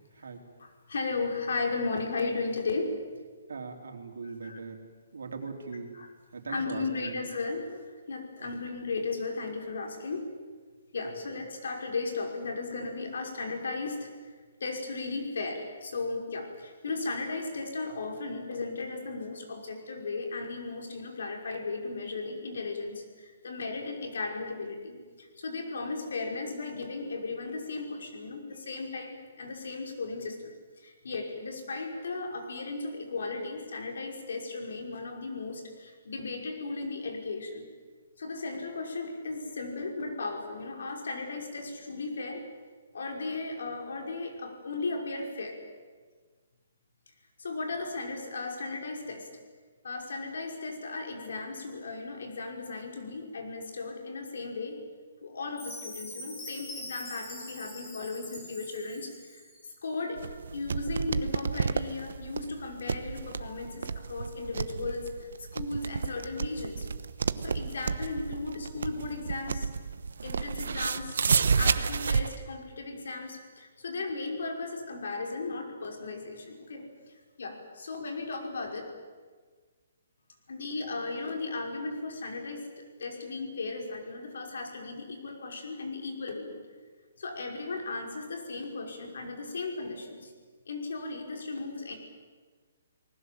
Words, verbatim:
Hi, Hello, hi, good morning. How are you doing today? uh, I'm doing better. What about you? Uh, thanks I'm for doing great asking. as well. Yeah, I'm doing great as well. Thank you for asking. Yeah, so let's start today's topic that is going to be a standardized test really fair. So, yeah, you know, standardized tests are often presented as the most objective way and the most, you know, clarified way to measure the intelligence, the merit and academic ability. So, they promise fairness by giving everyone the same question, you know, the same time and the same scoring system. Yet, despite the appearance of equality, standardized tests remain one of the most debated tool in the education. So the central question is simple but powerful. You know, are standardized tests truly fair, or they uh, or they uh, only appear fair? So what are the standards, uh, standardized tests? Uh, standardized tests are exams, to, uh, you know, exam designed to be administered in the same way to all of the students. You know, same exam patterns we have been following since we were children. Scored using uniform criteria used to compare you know, performances across individuals, schools, and certain regions. So example include school board exams, entrance exams, aptitude tests, competitive exams. So their main purpose is comparison, not personalization. Okay. Yeah. So when we talk about it, the uh, you know the argument for standardized test being fair is that you know the first has to be the equal question and the equal weight. So everyone answers the same question under the same conditions. In theory, this removes any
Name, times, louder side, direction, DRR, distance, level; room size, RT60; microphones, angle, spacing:
voice 1, 0.6-2.9 4.4-4.6 5.9-6.1 6.5-10.3 10.9-14.3 14.6-37.7 38.2-42.4 42.9-45.6 47.4-49.3 49.8-54.8 55.2-59.4 59.8-60.2 60.5-66.9 67.2-69.7 70.2-71.2 71.5-78.8 80.5-82.7 83.0-86.6 87.2-90.3 90.7-92.0, left 3 dB, 65° left, 3 dB, 5.4 m, -36 dB
voice 2, 3.5-4.9 5.1-6.0 6.3-7.2 8.4-8.5 11.0-11.2, right 4 dB, 90° right, 4 dB, 4.0 m, -40 dB
Chime, 55.6-59.6, left 1 dB, 15° left, 4.8 m, -44 dB
sound 1, 60.2-72.4, right 5 dB, 65° right, 1.1 m, -31 dB
29.0 x 20.0 x 7.7 m, 1.5 s
hypercardioid pair, 180°, 0 cm